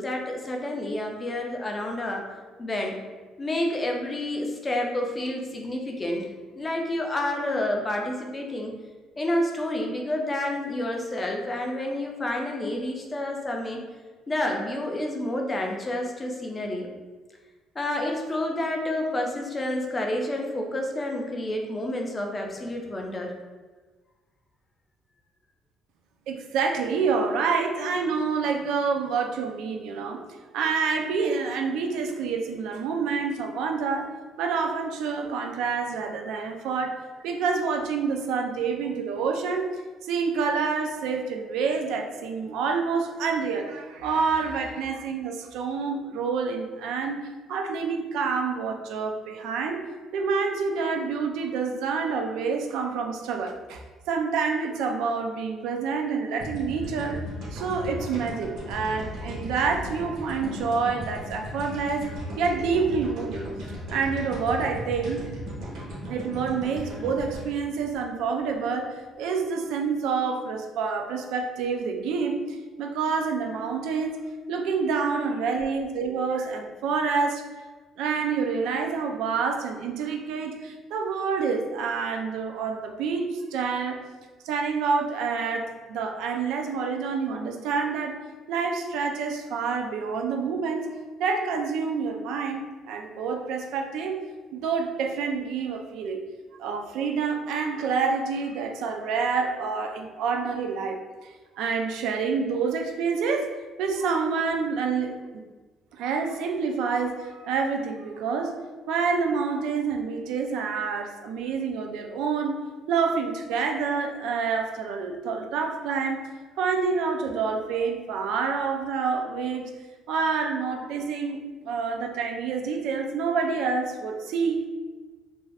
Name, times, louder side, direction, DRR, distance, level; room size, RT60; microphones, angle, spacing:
voice 1, 0.0-2.2 2.6-3.0 3.4-8.7 9.2-13.8 14.3-16.9 17.8-23.3, left 1 dB, 15° left, 1 dB, 0.3 m, -29 dB
voice 2, 26.3-30.2 30.5-34.1 34.4-36.9 37.2-39.7 40.0-47.2 47.5-49.8 50.1-53.8 54.1-62.1 62.4-63.5 63.9-65.2 66.1-74.2 74.5-77.4 78.0-84.0 84.4-88.1 88.5-90.9 91.2-92.6 92.9-94.2 94.5-96.2 96.5-101.3 101.5-103.5 103.8-105.4 105.9-108.6 108.9-112.6 112.9-116.2 116.6-119.7 120.1-124.7, right 5 dB, 80° right, 3 dB, 0.3 m, -27 dB
sound 1, 56.4-68.6, equal, 55° right, 0.8 m, -37 dB
2.5 x 2.3 x 3.2 m, 1.3 s
cardioid pair, 175°, 0 cm